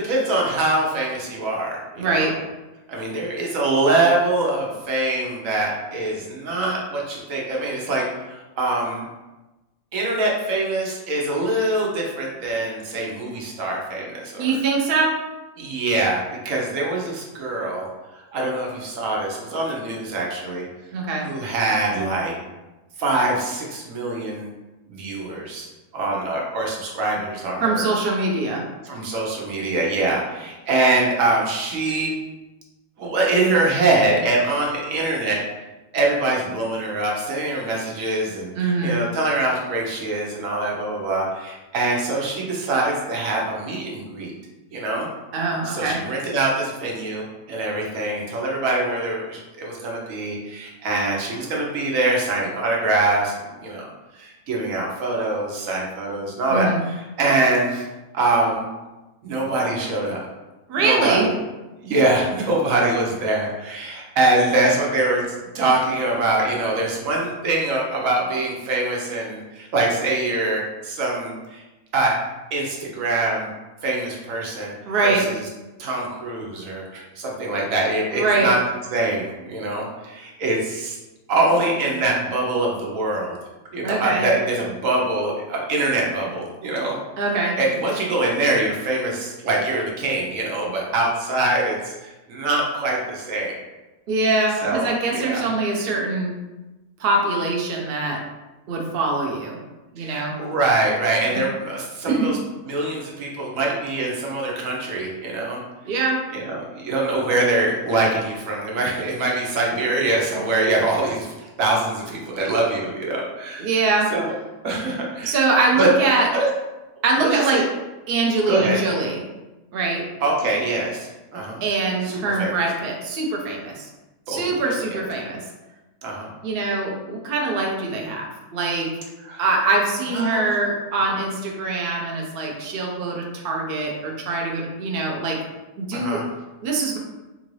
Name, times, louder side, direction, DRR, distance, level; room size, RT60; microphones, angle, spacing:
voice 1, 0.0-2.3 2.9-9.0 9.9-14.5 15.6-17.9 18.3-20.7 21.2-22.3 23.0-24.5 24.9-25.7 25.9-27.9 28.8-32.1 33.0-35.4 35.9-44.3 44.7-45.1 45.6-53.3 53.6-53.9 54.1-57.7 58.1-58.6 59.2-60.2 60.7-61.3 61.8-65.3 65.5-71.6 71.9-72.2 72.5-73.5 73.8-74.7 75.0-75.4 75.8-78.6 78.9-81.0 81.3-83.4 83.7-87.0 87.6-93.6 94.6-94.9 95.1-95.4 100.0-102.4 102.6-105.6 106.3-113.7 114.1-114.3 114.6-115.4 115.8-116.1 116.4-116.5 117.2-117.6 118.5-118.8 120.2-121.6 122.0-122.5 124.3-124.4 124.9-125.0 126.0-126.3 129.2-129.4 130.1-130.5 135.9-136.3, right 2 dB, 75° right, -2 dB, 1.1 m, -23 dB
voice 2, 2.0-2.4 14.4-15.1 20.9-21.3 27.6-28.6 38.6-39.0 45.3-46.0 56.5-56.8 60.7-61.3 74.9-75.2 78.1-78.5 83.8-84.3 87.2-87.6 94.1-96.4 97.0-98.2 98.7-99.6 99.9-100.3 102.1-102.3 105.8-106.2 113.6-114.1 115.2-116.3 117.0-117.7 118.1-119.2 119.7-120.0 121.6-123.9 124.3-125.4 126.4-128.9 129.4-135.4 135.8-136.2 136.6-137.0, right 3 dB, 55° right, 0 dB, 0.7 m, -23 dB
3.7 x 2.5 x 3.1 m, 1.1 s
omnidirectional pair, 1.4 m